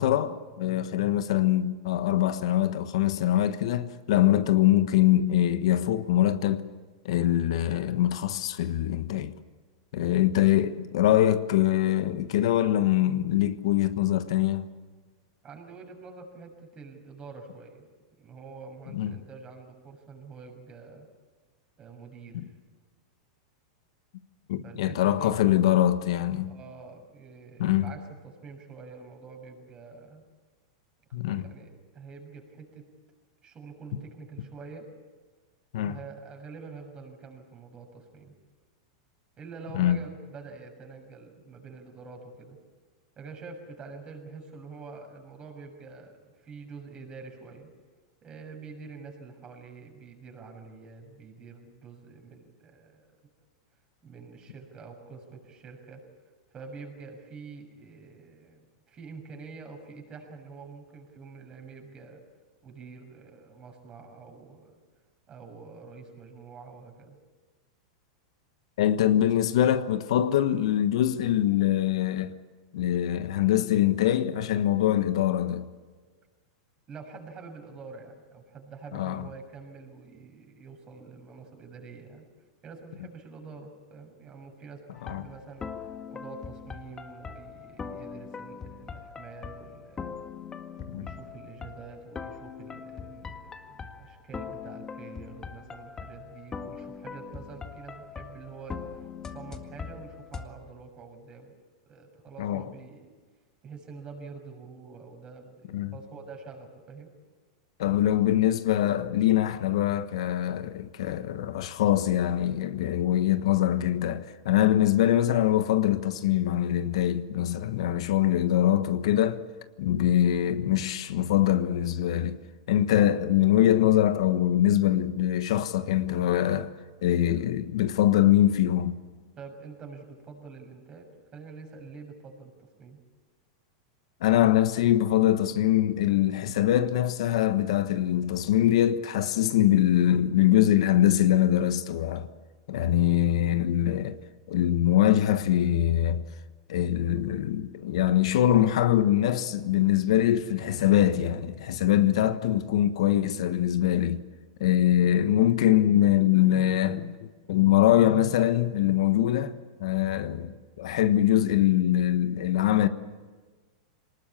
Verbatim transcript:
فترة آه، خلال مثلا آه، أربع سنوات أو خمس سنوات كده، لا مرتبه ممكن آه، يفوق مرتب ال- المتخصص في الإنتاج. آه، أنت رأيك آه، كده، ولا م- ليك وجهة نظر تانية؟ عندي وجهة نظر في حتة الإدارة شوية، إن هو مهندس مم. الإنتاج عنده فرصة إن هو يبقى آه، مدير. يترقى في فالموضوع الإدارات يعني. آه إيه، مم. بعكس التصميم شوية الموضوع بيبقى مم. يعني هيبقى في حتة الشغل كله تكنيكال شوية، مم. فغالبا هيفضل مكمل في موضوع التصميم، إلا لو بقى مم. بدأ يتنقل ما بين الإدارات وكده. لكن أنا شايف بتاع الإنتاج بحس إن هو الموضوع بيبقى فيه جزء إداري شوية، آه، بيدير الناس اللي حواليه، بيدير عمليات، بيدير جزء من آه، من الشركة أو قسم في الشركة. فبيبقى في آه، في إمكانية أو في إتاحة إن هو ممكن في يوم من الأيام يبقى مدير آه، مصنع أو أو رئيس مجموعة وهكذا. انت بالنسبة لك بتفضل الجزء ال- هندسة الإنتاج عشان موضوع الإدارة ده؟ لو حد حابب الإدارة يعني، أو حد حابب إن هو اه. يكمل ويوصل للمناصب إدارية يعني. في ناس ما بتحبش الإدارة، فاهم يعني، ممكن في ناس بتحب اه. مثلا موضوع التصميم ويدرس ال- الأحمال وال- ويشوف الإجهادات ويشوف ال- الأشكال بتاع الفيليرز مثلا والحاجات دي، ويشوف حاجات مثلا. في ناس بتحب اللي هو يصمم حاجة ويشوفها على أرض الواقع قدامه. آه، خلاص هو اه. بي بيحس إن ده بيرضي غروره، أو ده ب- خلاص هو ده شغفه، فاهم. طب لو بالنسبة لينا احنا بقى ك... كأشخاص يعني، بوجهة نظرك انت. انا بالنسبة لي مثلا انا بفضل التصميم عن الانتاج مثلا، يعني شغل الادارات وكده ب... مش مفضل بالنسبة لي. انت من وجهة نظرك او بالنسبة لشخصك انت بقى، إيه، بتفضل مين فيهم؟ طب انت مش بتفضل الانتاج، خلينا نسأل ليه بتفضل التصميم. انا عن نفسي بفضل تصميم الحسابات نفسها بتاعه التصميم ديت، تحسسني بال- بالجزء الهندسي اللي انا درسته يعني. يعني ال- المواجهه في ال- يعني شغل محبب للنفس بالنسبه لي في الحسابات، يعني الحسابات بتاعته بتكون كويسه بالنسبه لي. إيه، ممكن ال- المراجع مثلا اللي موجوده، آه، احب جزء ال- العمل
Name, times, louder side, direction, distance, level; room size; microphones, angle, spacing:
voice 1, 0.0-6.7 7.0-9.4 9.9-14.6 18.9-19.1 22.3-22.4 24.5-26.6 27.6-27.9 31.1-31.4 35.7-36.0 39.7-40.0 68.8-72.4 72.7-75.7 78.9-79.2 85.0-85.2 90.9-91.1 102.4-102.6 105.7-105.9 107.8-119.4 119.8-122.4 122.7-126.7 127.0-129.0 134.2-142.3 142.7-144.2 144.5-146.2 146.7-154.2 154.6-159.5 159.8-162.9, left 12 dB, 70° left, 1.3 m, -23 dB
voice 2, 15.4-17.9 18.2-21.1 21.8-22.4 24.6-25.4 26.5-30.2 31.1-32.9 33.4-34.9 35.8-38.3 39.4-42.6 43.2-47.7 48.2-53.1 54.0-56.0 56.5-58.6 58.9-62.2 62.6-64.8 65.3-67.2 76.9-82.2 82.6-85.7 86.1-90.2 90.9-101.5 101.8-103.1 103.6-107.1 129.4-132.5 132.8-133.0, right 4 dB, 30° right, 6.7 m, -46 dB
sound 1, 84.9-100.5, left 5 dB, 20° left, 1.9 m, -41 dB
24.0 x 19.5 x 8.7 m
hypercardioid pair, 115°, 3 cm